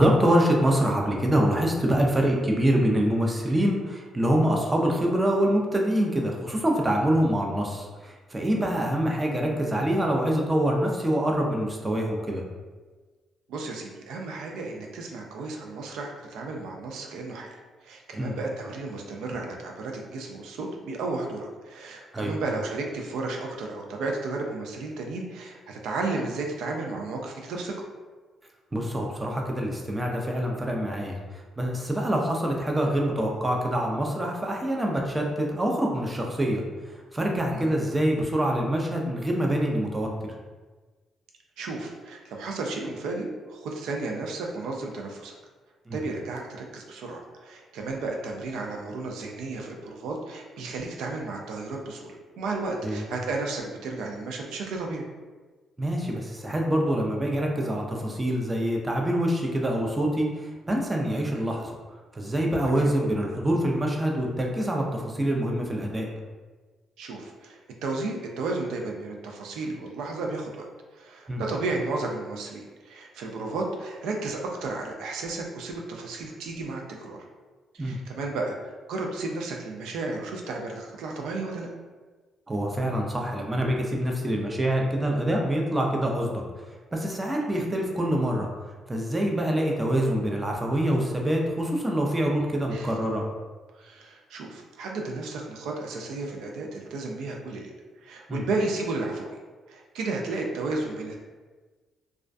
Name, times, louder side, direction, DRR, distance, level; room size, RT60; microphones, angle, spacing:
voice 1, 0.0-12.4 18.1-18.3 22.1-22.3 28.7-36.6 37.1-40.1 45.9-46.0 52.8-53.0 55.8-61.8 62.1-66.1 71.3-71.4 77.8-78.0 82.5-86.4 86.9-88.5 88.9-93.2 98.3-98.4, right 1 dB, 20° right, 0 dB, 0.4 m, -25 dB
voice 2, 13.5-17.5 17.8-27.7 37.5-37.8 41.6-45.3 45.9-55.1 61.3-61.5 62.7-62.9 67.0-70.6 70.9-77.2 77.7-81.7 87.5-87.7 92.7-92.9 93.7-97.7 98.0-99.3 99.7-101.2, right 3 dB, 85° right, 1 dB, 0.4 m, -33 dB
2.3 x 2.1 x 2.5 m, 1.3 s
cardioid pair, 90°, 0 cm